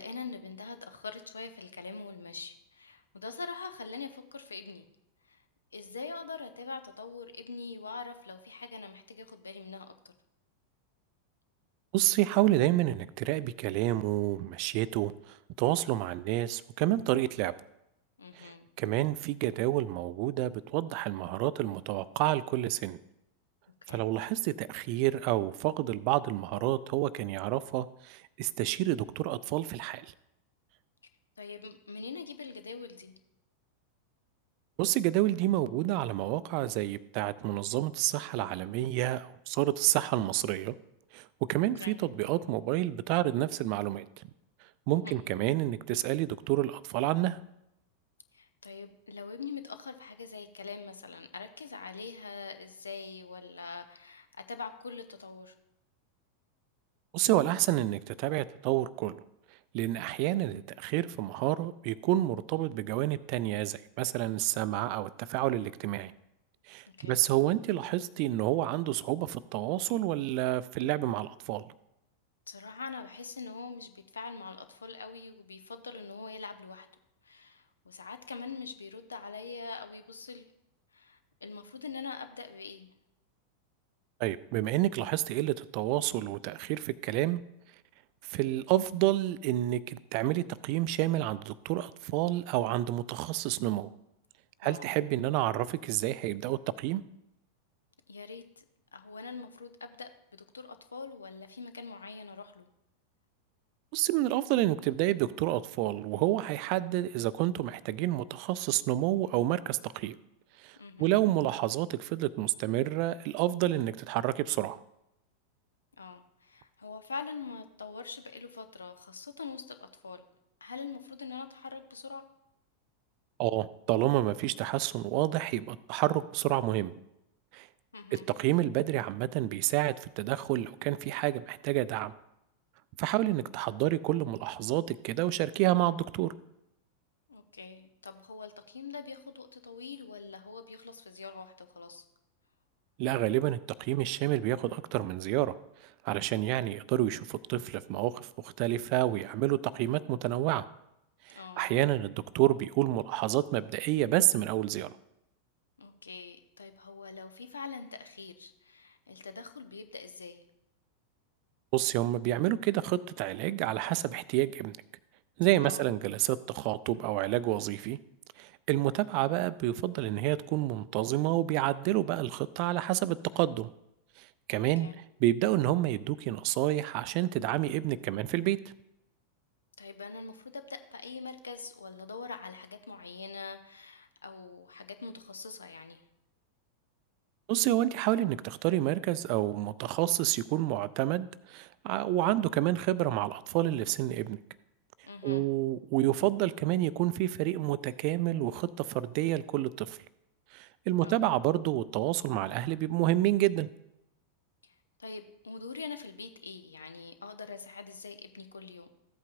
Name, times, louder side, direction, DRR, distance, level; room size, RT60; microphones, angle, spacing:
voice 1, 0.0-4.9 5.2-5.4 5.7-10.1 18.2-18.7 23.8-24.1 31.4-33.1 41.8-42.0 44.9-45.1 48.3-55.6 67.0-67.2 72.5-76.9 77.2-80.5 80.9-82.9 94.6-94.9 98.1-98.6 98.9-102.7 110.8-111.1 116.0-120.3 120.6-122.2 127.9-128.2 137.3-142.0 151.3-151.7 155.8-160.4 165.6-165.8 174.7-175.0 179.8-186.0 195.0-195.5 201.0-201.2 204.6-204.7 205.0-208.9, left 5 dB, 75° left, 10 dB, 0.7 m, -43 dB
voice 2, 11.9-17.5 18.4-23.0 23.9-30.1 34.8-40.8 41.1-44.2 44.9-47.4 57.1-59.2 59.7-66.1 66.7-71.6 84.2-87.4 88.3-93.9 94.6-97.0 103.9-110.2 110.6-114.8 123.4-126.9 127.5-127.7 128.1-132.1 133.0-136.3 143.0-145.6 145.8-150.7 151.3-154.9 161.7-164.8 165.4-168.0 168.4-173.7 174.2-174.9 175.2-178.6 187.5-194.4 195.2-200.0 200.5-203.7, right 15 dB, 45° right, 18 dB, 0.4 m, -29 dB
14.5 x 8.2 x 2.6 m, 0.85 s
figure-of-eight pair, 90°, 0 cm